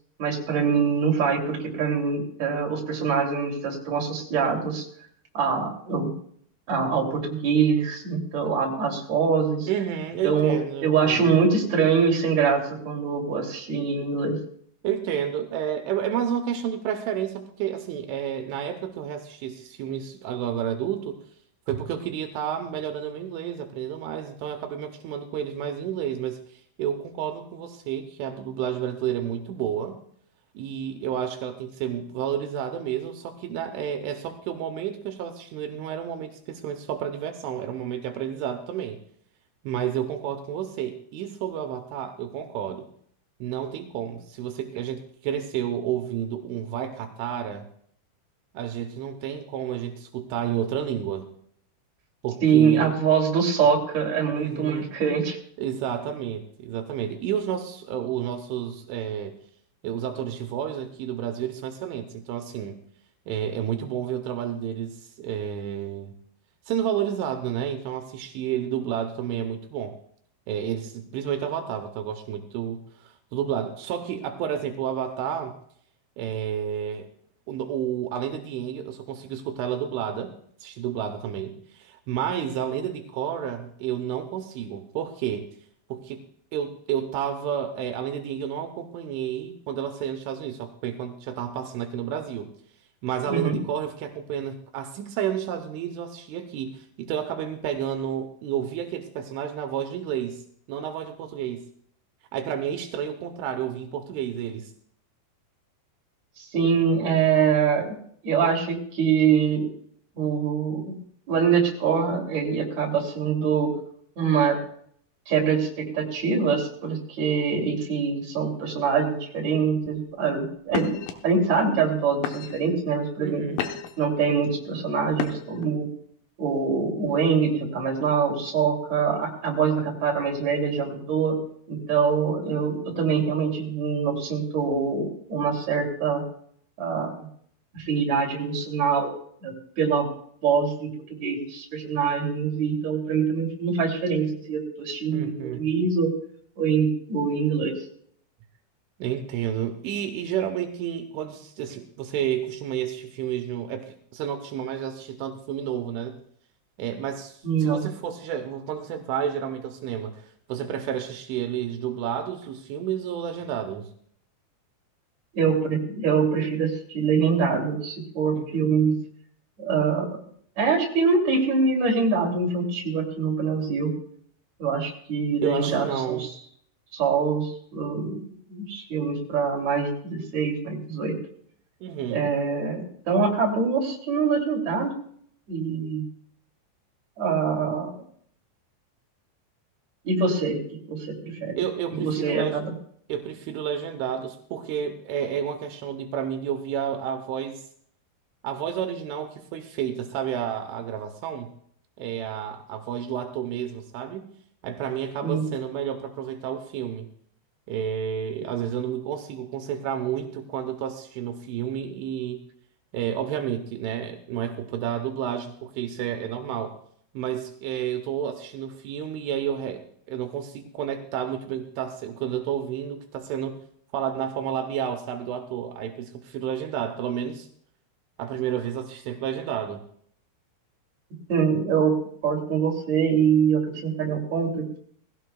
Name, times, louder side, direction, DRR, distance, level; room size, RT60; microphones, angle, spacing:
voice 1, 0.2-4.9 5.3-6.1 6.7-9.7 10.2-10.5 10.8-14.4 52.4-55.4 93.3-93.6 106.4-109.7 110.2-111.0 111.3-113.7 114.2-114.6 115.3-121.0 121.2-123.4 124.0-125.9 126.4-131.4 131.7-136.2 136.8-137.3 137.7-139.1 139.4-140.0 140.4-146.1 146.6-147.7 157.4-157.9 165.3-169.0 169.6-170.2 170.6-173.9 174.6-176.3 176.9-178.2 178.5-181.2 182.1-184.9 185.5-186.0 187.2-188.0 190.0-190.6 190.9-191.5 191.9-192.6 205.2-205.5 231.3-231.9 232.2-234.8, right 6 dB, 40° right, -1 dB, 3.6 m, -24 dB
voice 2, 9.7-11.4 14.8-21.2 21.7-30.0 30.5-39.0 39.6-42.8 43.4-47.7 48.5-51.3 52.2-52.9 54.3-54.9 55.6-59.4 59.8-62.8 63.3-66.1 66.7-69.9 70.5-75.5 76.2-77.1 77.5-80.3 80.6-85.5 85.9-86.2 86.5-92.5 93.0-100.4 100.7-101.7 102.3-104.7 123.2-123.6 145.1-145.6 149.0-156.2 156.8-163.9 168.3-168.8 175.4-176.3 181.8-182.3 191.5-192.7 193.1-197.6 198.4-201.5 202.0-204.3 204.6-207.1 207.7-212.4 212.9-216.8 217.1-223.6 223.9-227.5 228.2-229.8, right 9 dB, 80° right, 5 dB, 3.3 m, -30 dB
sound 1, 119.8-120.1 120.7-121.1 121.8-121.9 122.2-122.7 123.2-124.0 125.1-125.7, left 8 dB, 85° left, 1.9 m, -31 dB
20.0 x 16.0 x 2.3 m, 0.63 s
omnidirectional pair, 5.6 m